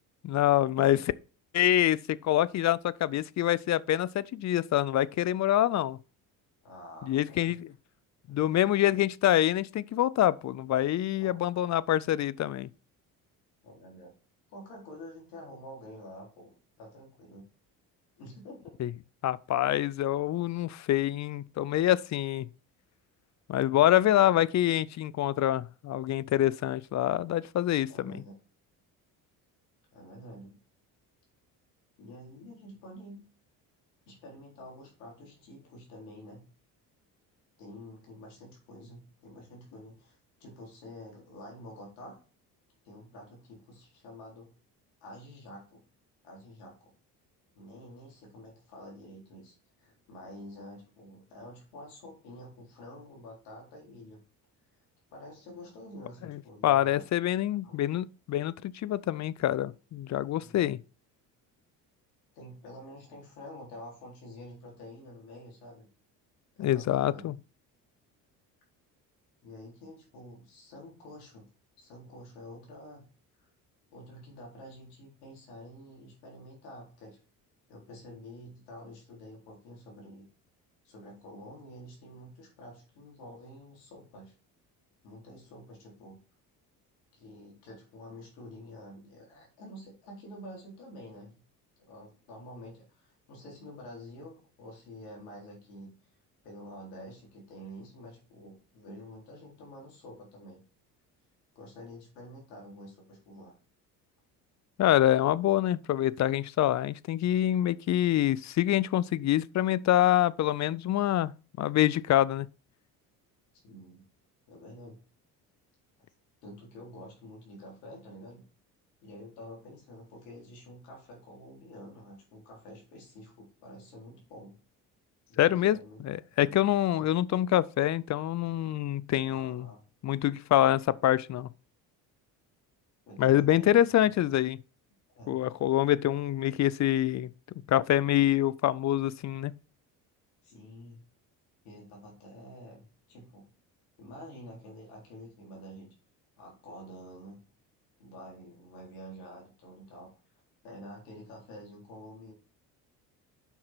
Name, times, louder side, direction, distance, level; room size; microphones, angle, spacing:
voice 1, 0.2-1.1 1.5-6.0 7.1-7.7 8.3-12.7 18.8-18.9 19.2-22.5 23.5-28.1 56.6-60.8 66.6-67.3 104.8-111.3 111.6-112.5 125.4-125.8 126.0-129.7 130.0-131.5 133.2-134.6 135.3-137.3 137.7-139.5, left 13 dB, 40° left, 0.5 m, -26 dB
voice 2, 6.6-7.6 8.3-8.4 11.2-11.6 13.6-14.1 14.5-17.5 18.2-18.8 27.9-28.4 29.9-30.6 32.0-33.2 34.1-36.4 37.6-42.2 42.8-44.5 45.0-45.8 46.2-46.9 47.5-54.2 55.1-57.0 57.6-57.8 60.4-60.7 62.3-65.9 66.6-67.3 69.4-71.5 71.8-73.1 73.4-73.5 73.9-77.2 77.7-80.2 80.8-84.3 85.0-86.2 87.1-91.4 91.8-95.9 96.4-100.6 101.5-103.5 113.6-114.0 114.5-115.0 116.4-118.4 119.0-124.6 125.3-126.6 127.0-127.2 129.2-129.8 133.1-133.9 135.1-135.4 140.4-141.0 141.6-143.5 144.0-145.9 146.4-147.4 148.0-150.1 150.6-152.3, equal, 80° left, 4.0 m, -48 dB
8.0 x 5.6 x 4.5 m
hypercardioid pair, 65°, 45 cm